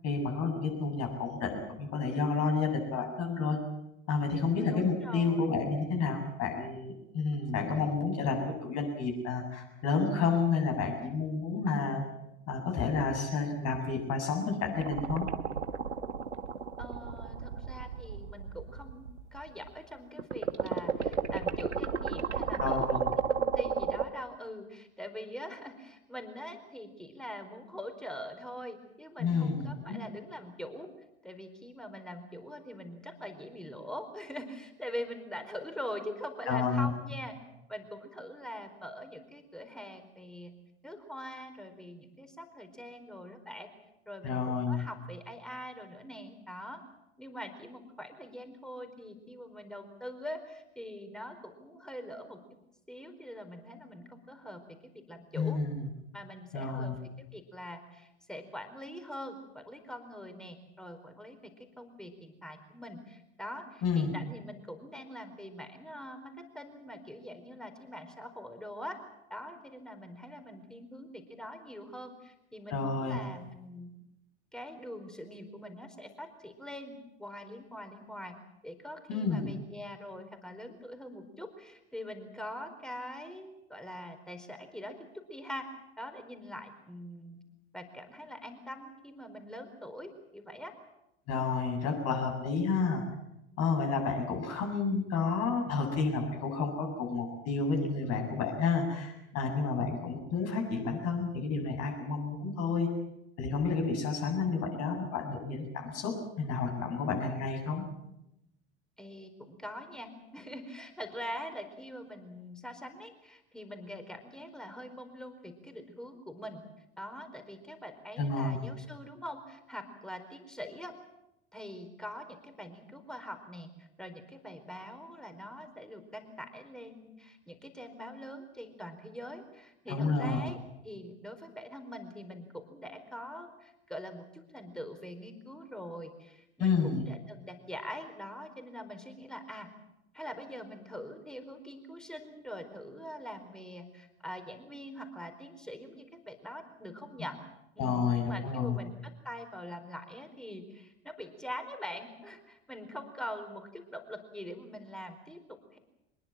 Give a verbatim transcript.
Khi bạn có những cái thu nhập ổn định cũng như có thể do lo cho gia đình và bản thân rồi. À, vậy thì không biết là cái Đúng mục tiêu của rồi. bạn như thế nào? Bạn, ừm, bạn có mong muốn trở thành một cái chủ doanh nghiệp, à, lớn không? Hay là bạn chỉ mong muốn là, à, có thể là s làm việc và sống bên cạnh gia đình thôi? Ờ, thực ra thì mình cũng không có giỏi trong cái việc là làm chủ doanh nghiệp hay là mở một Rồi. cái công ty gì đó đâu. Ừ, tại vì á, mình á thì chỉ là muốn hỗ trợ thôi, chứ mình Ừm hông có phải hứm. là đứng làm chủ. Tại vì khi mà mình làm chủ á thì mình rất là dễ bị lỗ. Tại vì mình đã thử rồi chứ không phải là Rồi. không nha. Mình cũng thử là mở những cái cửa hàng về nước hoa, rồi về những cái shop thời trang đồ đó bạn. Rồi mình cũng có Rồi. học về A-I đồ nữa nè, đó. Nhưng mà chỉ một khoảng thời gian thôi thì khi mà mình đầu tư á, thì nó cũng hơi lỗ một chút xíu, cho nên là mình thấy là mình không có hợp về cái việc làm chủ. Ừm, Mà mình sẽ hợp rồi. về cái việc là sẽ quản lý hơn, quản lý con người nè, rồi quản lý về cái công việc hiện tại của mình. Đó, hiện Ừm. tại thì mình cũng đang làm về mảng, ơ, marketing mà, kiểu, dạng như là trên mạng xã hội đồ á. Đó, cho nên là mình thấy là mình thiên hướng về cái đó nhiều hơn. Thì mình muốn Rồi. là mình cái đường sự nghiệp của mình nó sẽ phát triển lên hoài, lên hoài, lên hoài, để có khi mà Ừm. về già rồi hoặc là lớn tuổi hơn một chút thì mình có cái, gọi là, tài sản gì đó chút chút đi ha. Đó, để nhìn lại, ừm, và cảm thấy là an tâm khi mà mình lớn tuổi, kiểu vậy á. Rồi, rất là hợp lý ha. Ờ, vậy là bạn cũng không có đầu tiên là bạn cũng không có cùng mục tiêu với những người bạn của bạn ha. À, nhưng mà bạn cũng muốn phát triển bản thân thì cái điều này ai cũng mong muốn thôi. Vậy thì không biết là cái việc so sánh nó như vậy đó, nó có ảnh hưởng gì đến cảm xúc hay là hoạt động của bạn hàng ngày không? Ê, cũng có nha. Thật ra á là khi mà mình so sánh ấy, thì mình g cảm giác là hơi mông lung về cái định hướng của mình. Đó, tại vì các bạn ấy là Rồi. giáo sư, đúng hông? Hoặc là tiến sĩ á, thì có những cái bài nghiên cứu khoa học nè, rồi những cái bài báo là nó sẽ được đăng tải lên những cái trang báo lớn trên toàn thế giới. Thì Đúng thật ra rồi. ấy, thì đối với bản thân mình thì mình cũng đã có, gọi là, một chút thành tựu về nghiên cứu rồi, mình cũng Ừm. đã từng đạt giải. Đó, cho nên là mình suy nghĩ là, à, hay là bây giờ mình thử theo hướng nghiên cứu sinh, rồi thử, ơ, làm về, à, giảng viên hoặc là tiến sĩ giống như các bạn đó được không nhỉ? Ừm, Rồi, nhưng mà đúng khi mà rồi. mình bắt tay vào làm lại á thì nó bị chán á bạn. Mình không còn một chút động lực gì để mà mình làm tiếp tục hết.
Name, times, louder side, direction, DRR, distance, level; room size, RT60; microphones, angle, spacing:
voice 1, 0.0-3.6 4.1-12.0 12.5-15.3 22.6-23.1 29.2-30.0 36.5-36.9 44.2-44.8 55.3-55.9 56.5-56.9 63.8-64.1 72.7-73.2 79.1-79.5 91.3-93.0 93.6-102.9 103.4-107.8 118.2-118.7 129.9-130.4 136.6-137.1 147.8-148.8, left 4 dB, 50° left, 3 dB, 7.6 m, -30 dB
voice 2, 4.7-5.5 16.8-19.0 19.3-23.0 23.3-30.9 31.2-37.4 37.7-40.5 40.8-43.7 44.1-44.4 44.7-46.8 47.2-52.4 52.9-54.6 54.9-55.6 56.1-69.0 69.3-73.9 74.5-78.3 78.6-85.0 85.3-85.7 86.0-87.4 87.7-90.7 109.0-116.6 117.0-120.9 121.5-130.6 130.8-139.7 140.1-147.4 147.7-155.8, equal, ahead, 6 dB, 4.5 m, -44 dB
sound 1, 14.8-19.8 20.2-24.0, right 6 dB, 85° right, 1.7 m, -33 dB
24.5 x 21.5 x 7.5 m, 0.88 s
figure-of-eight pair, 75°, 34 cm